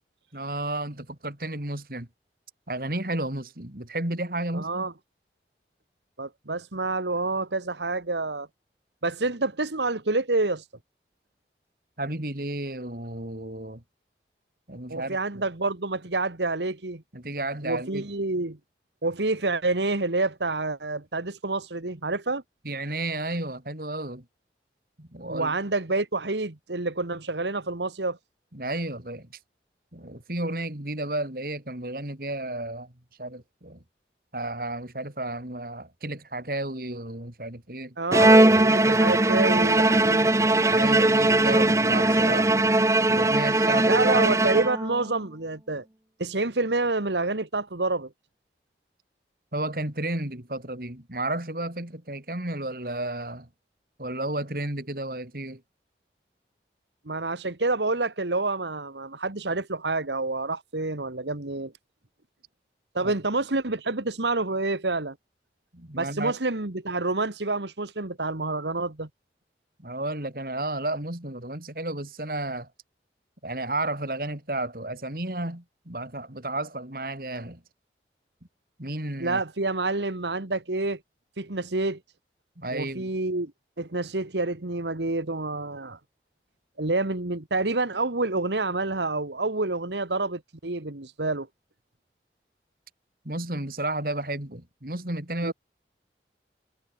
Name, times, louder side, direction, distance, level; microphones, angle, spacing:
voice 1, 0.3-2.1 2.7-4.9 12.0-13.8 14.7-15.4 17.1-18.1 22.6-24.2 25.0-25.5 28.5-29.3 29.9-32.9 33.2-33.8 34.3-37.9 40.7-42.5 43.1-44.1 49.5-53.5 54.0-55.6 63.0-63.1 65.7-66.3 69.8-72.7 73.4-77.6 78.8-79.4 82.6-83.1 93.2-95.5, right 2 dB, 55° right, 3.2 m, -32 dB
voice 2, 4.5-4.9 6.2-8.5 9.0-10.6 14.9-17.0 17.6-18.6 19.0-22.4 25.3-28.2 38.0-40.3 43.8-45.9 46.2-48.1 57.1-61.7 62.9-65.2 66.0-69.1 79.2-81.0 81.4-82.0 82.7-83.5 83.8-86.0 86.8-91.5 95.4-95.5, right 2 dB, 85° right, 1.8 m, -28 dB
Bowed string instrument, 38.1-45.1, right 2 dB, 15° right, 0.9 m, -20 dB
head